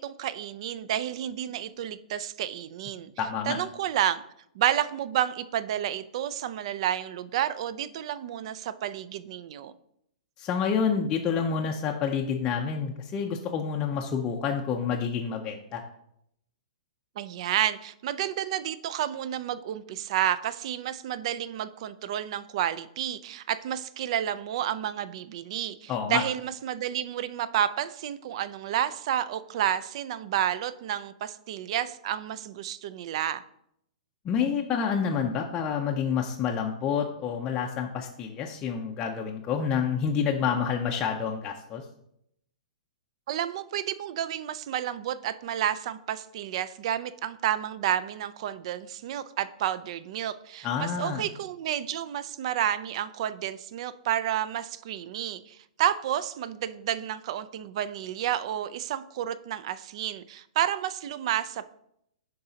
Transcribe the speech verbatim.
itong kainin dahil hindi na ito ligtas kainin. Tama nga. Tanong ko lang, balak mo bang ipadala ito sa malalayong lugar o dito lang muna sa paligid ninyo? Sa ngayon, dito lang muna sa paligid namin kasi gusto ko munang masubukan kung magiging mabenta. Ayan, maganda na dito ka muna mag-umpisa kasi mas madaling mag-control ng quality at mas kilala mo ang mga bibili Oo nga, dahil mas madali mo ring mapapansin kung anong lasa o klase ng balot ng pastillas ang mas gusto nila. may paraan naman ba para maging mas malambot o malasang pastillas yung gagawin ko nang hindi nagmamahal masyado ang gastos? Alam mo, pwede mong gawing mas malambot at malasang pastillas gamit ang tamang dami ng condensed milk at powdered milk. Mas okay Ah, kung medyo mas marami ang condensed milk para mas creamy. Tapos, magdagdag ng kaunting vanilya o isang kurot ng asin para mas lumasa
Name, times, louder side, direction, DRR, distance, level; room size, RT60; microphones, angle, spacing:
voice 1, 0.0-3.1 3.5-4.2 4.5-9.7 17.2-33.4 43.3-61.7, right 11 dB, 45° right, 14 dB, 0.4 m, -30 dB
voice 2, 3.2-3.6 10.4-15.9 25.9-26.2 34.2-41.8 50.6-51.2, left 7 dB, 20° left, 1 dB, 0.5 m, -28 dB
10.5 x 3.9 x 2.8 m, 0.74 s
hypercardioid pair, 155°, 4 cm